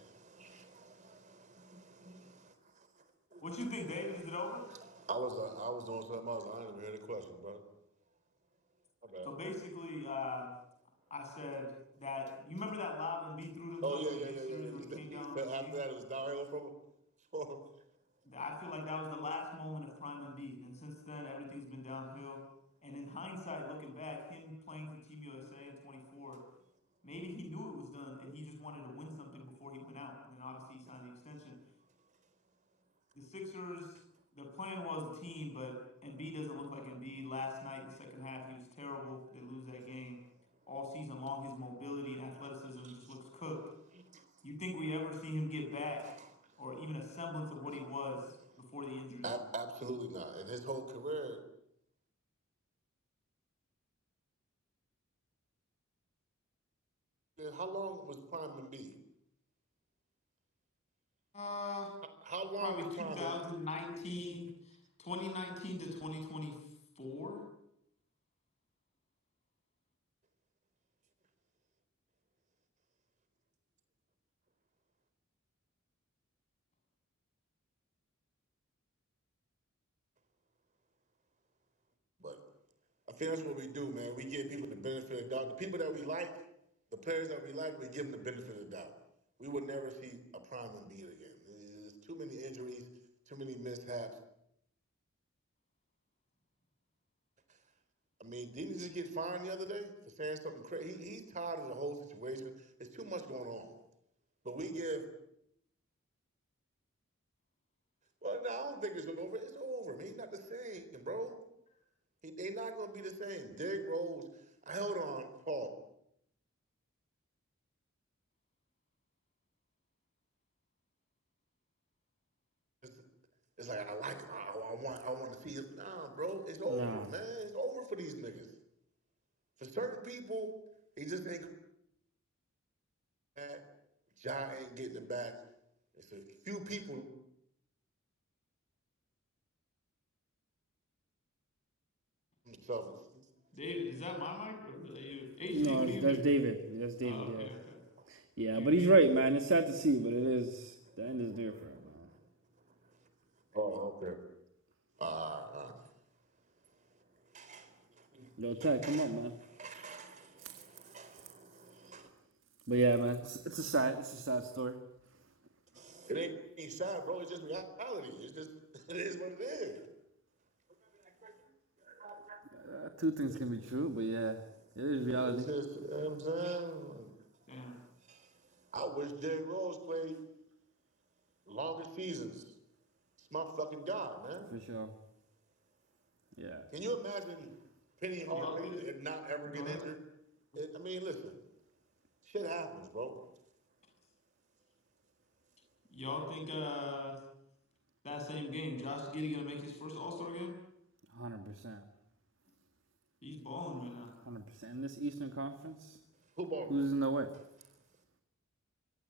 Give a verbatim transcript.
What you think, Dave? Is it over? I was uh, I was doing something else. I didn't even hear the question, bro. Okay. So basically, uh, I said that you remember that loud and beat through the. Oh yeah, yeah, yeah, yeah. yeah. Came down after that, it was downhill from. from I feel like that was the last moment of prime Embiid, and since then everything's been downhill. And in hindsight, looking back, him playing for Team U S A in twenty-four, maybe he knew it was done, and he just wanted to win something before he went out. And then obviously he signed the extension. The Sixers, their plan was a team, but Embiid doesn't look like Embiid. Last night, the second half, he was terrible. They lose that game. All season long, his mobility and athleticism just looks cooked. You think we ever see him get back, or even a semblance of what he was before the injury? Absolutely not. In his whole career, how long was prime Embiid? Uh, how long was twenty nineteen, twenty nineteen to twenty twenty-four? But I think that's what we do, man. We give people the benefit of the doubt. The people that we like, the players that we like, we give them the benefit of the doubt. We would never see a prime Embiid again. There's too many injuries, too many mishaps. I mean, didn't he just get fined the other day for saying something crazy? He, he's tired of the whole situation. There's too much going on. But we give... Well, no, I don't think it's over. It's over. I mean, he's not the same, bro. He, they're not going to be the same. Derrick Rose... I held on, Paul. It's, it's like, I like him. I, I want I want to see him. Nah, bro. It's over, nah. man. It's over for these niggas. For certain people, they just think that Ja ain't getting it back. It's a few people. Themselves. David, is that my mic? Or H- no, that's David. That's David, oh, yeah. Okay. Yeah, but he's right, man. It's sad to see, but it is, the end is there for him. Oh, okay. Uh, uh. Yo, Ted, come on, man. But yeah, man, it's, it's a sad, it's a sad story. It ain't, ain't sad, bro. It's just reality. It's just, it is what it is. Uh, two things can be true, but yeah, it is reality. It's just, you know what I'm saying? Yeah. I wish Derrick Rose played longer seasons. My fucking God, man. For sure. Yeah. Can you imagine Penny Hardaway and not ever get injured? It, I mean, listen, shit happens, bro. Y'all think uh, that same game, Josh Giddey gonna make his first All-Star game? one hundred percent. He's balling right now. one hundred percent. In this Eastern Conference, who balling? Who's in the way?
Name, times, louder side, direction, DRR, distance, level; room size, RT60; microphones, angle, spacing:
voice 1, 0.0-3.0 3.3-3.4 4.9-7.6 9.0-9.3 13.8-16.7 17.3-17.6 28.2-28.3 43.0-43.2 44.0-44.3 46.5-46.6 49.2-51.4 57.4-58.9 62.2-63.3 82.2-82.4 83.1-86.3 86.9-88.9 89.4-92.9 93.3-94.1 98.2-103.7 104.4-105.0 108.2-111.4 112.2-114.3 114.6-115.7 122.8-123.0 123.6-128.5 129.6-130.6 131.0-131.5 133.4-133.6 134.2-135.4 136.0-137.1 142.5-143.2 148.0-148.1 151.0-152.2 153.5-154.2 155.0-155.8 157.3-158.3 158.6-159.1 159.5-162.1 165.7-169.8 170.9-171.5 171.8-172.4 172.9-173.0 173.3-173.4 175.2-177.1 178.1-178.3 178.7-180.2 181.5-182.5 183.2-184.5 186.7-187.6 188.0-189.9 190.6-191.4 192.2-193.2 206.4-206.8, right 2 dB, 35° right, 10 dB, 4.2 m, -41 dB
voice 2, 3.4-4.6 9.2-10.5 11.1-15.7 18.3-22.4 22.8-26.4 27.0-31.5 33.2-34.0 34.3-40.2 40.7-43.6 44.4-46.0 46.6-48.3 48.6-49.3 61.3-61.9 62.6-66.6 67.0-67.4 143.5-146.2 147.0-147.8 148.5-148.9 177.5-177.8 188.3-188.8 189.5-189.8 195.9-197.2 198.0-200.6 203.2-204.1, left 2 dB, 30° left, 5 dB, 7.4 m, -42 dB
voice 3, 126.7-127.1 145.5-147.5 148.1-152.1 158.4-159.3 160.4-160.5 162.7-164.8 172.5-174.4 174.8-175.5 184.5-184.9 186.4-186.7 201.1-201.8 204.3-206.0 206.7-207.3, right 2 dB, 60° right, 8 dB, 2.0 m, -32 dB
26.0 x 24.0 x 9.6 m, 0.76 s
head